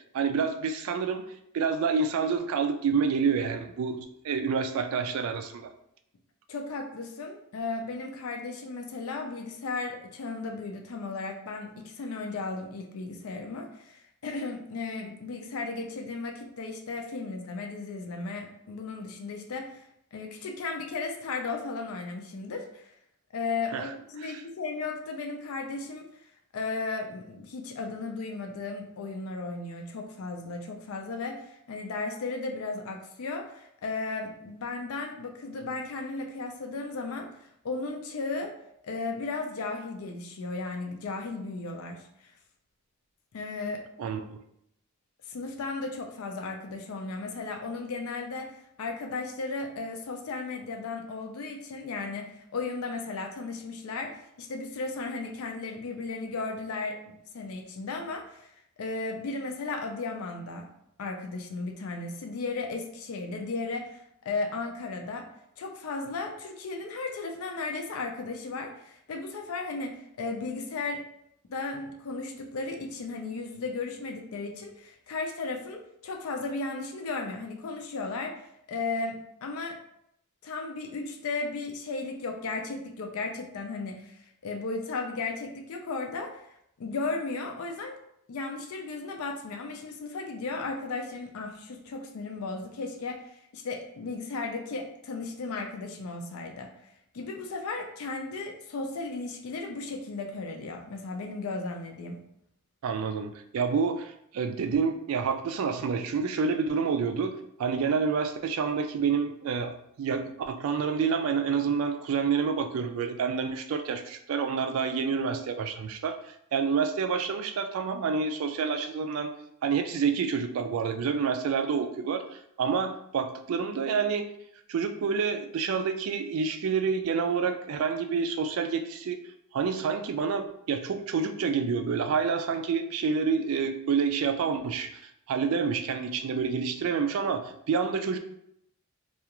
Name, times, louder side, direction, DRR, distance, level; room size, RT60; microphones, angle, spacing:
voice 1, 0.1-1.2 1.5-5.7 23.7-23.9 24.3-24.4 44.0-44.4 102.8-116.2 116.5-119.3 119.6-124.3 124.7-129.2 129.5-138.2, right 5 dB, 70° right, 7 dB, 0.3 m, -28 dB
voice 2, 6.5-19.9 20.1-22.9 23.3-26.0 26.5-37.3 37.6-38.5 38.8-42.3 43.3-43.8 45.3-54.1 54.4-60.7 61.0-65.2 65.6-71.0 71.5-78.4 78.7-79.8 80.4-86.5 86.8-88.0 88.3-96.7 97.1-102.2, left 3 dB, 80° left, 4 dB, 0.4 m, -35 dB
2.3 x 2.3 x 2.9 m, 0.75 s
head